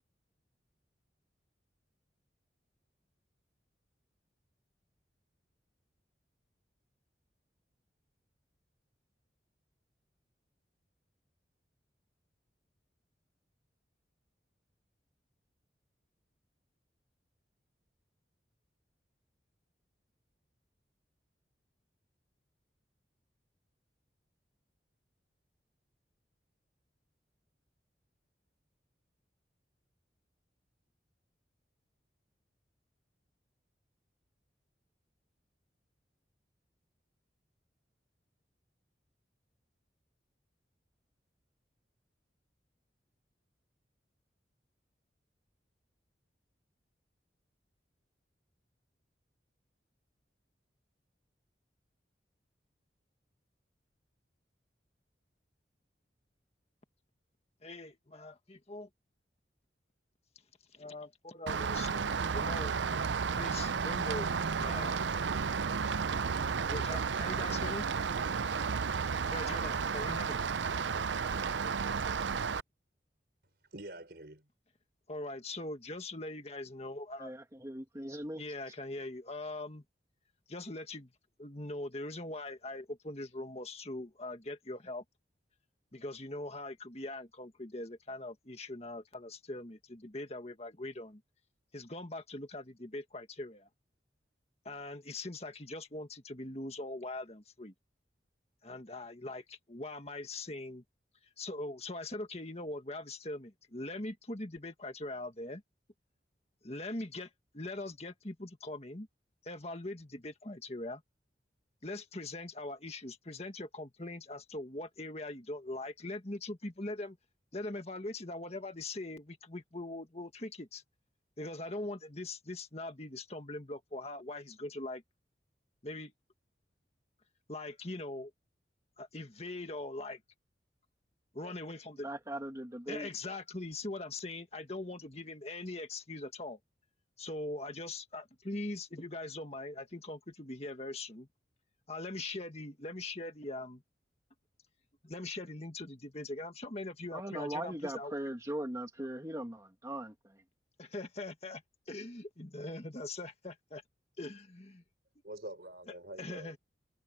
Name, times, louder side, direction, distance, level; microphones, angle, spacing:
voice 1, 57.6-58.9 60.7-62.7 63.4-64.3 64.6-65.0 66.7-67.9 69.3-70.4 75.1-77.3 78.4-79.8 80.5-81.1 81.4-85.0 85.9-91.2 91.7-93.7 94.7-97.7 98.6-100.8 101.4-105.6 106.6-109.1 109.4-111.0 111.8-117.2 117.5-120.8 121.4-125.0 125.8-126.1 127.5-128.3 129.0-130.2 131.3-132.1 132.9-136.6 137.2-141.3 141.9-143.8 145.0-148.1 150.8-153.8 154.2-154.8 155.9-156.6, left 2 dB, 35° left, 1.8 m, -41 dB
Rain, 61.5-72.6, right 5 dB, 85° right, 0.6 m, -32 dB
voice 2, 73.7-74.5 155.2-156.5, right 1 dB, 60° right, 5.2 m, -46 dB
voice 3, 77.2-78.4 132.0-133.1 147.1-150.4, right 1 dB, 15° right, 2.2 m, -39 dB
head